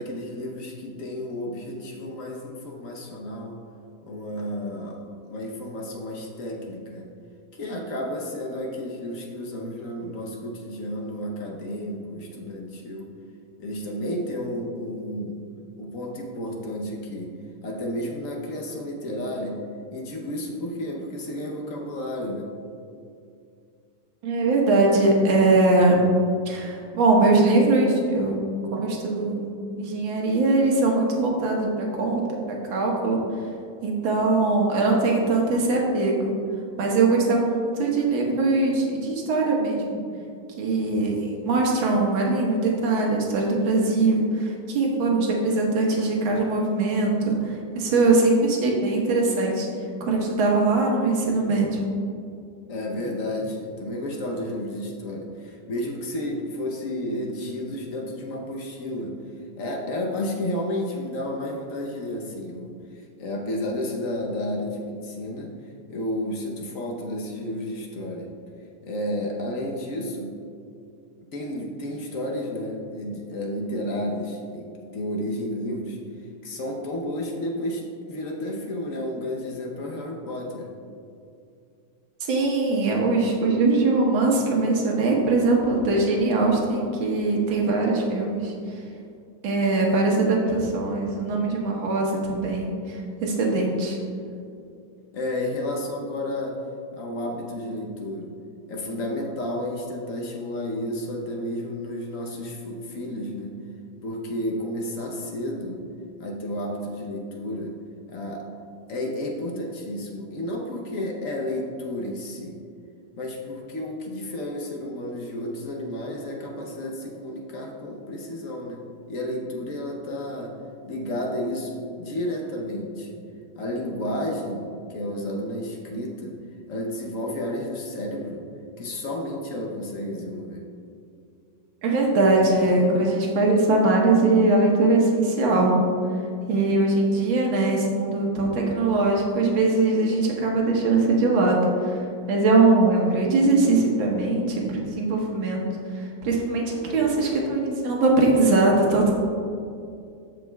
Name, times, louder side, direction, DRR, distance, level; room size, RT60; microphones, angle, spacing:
voice 1, 0.0-3.6 4.0-7.1 7.5-13.1 13.6-15.4 15.8-17.3 17.6-19.6 19.9-22.5 52.7-59.1 59.6-65.5 65.9-68.3 68.8-70.3 71.2-76.0 76.4-80.7 95.1-96.6 96.9-98.3 98.7-103.5 104.0-105.8 106.2-107.7 108.1-108.5 108.9-112.6 113.2-120.5 120.9-123.2 123.5-126.4 126.7-128.4 128.8-130.6, left 1 dB, 55° left, 0 dB, 1.0 m, -31 dB
voice 2, 24.2-26.0 26.5-29.5 29.8-33.2 33.8-36.4 36.8-40.0 40.6-49.7 50.0-51.8 82.3-88.5 89.4-94.0 131.8-135.8 136.5-145.6 145.9-149.1, right 2 dB, 80° right, -1 dB, 1.9 m, -21 dB
15.0 x 5.2 x 2.3 m, 2.4 s
omnidirectional pair, 2.1 m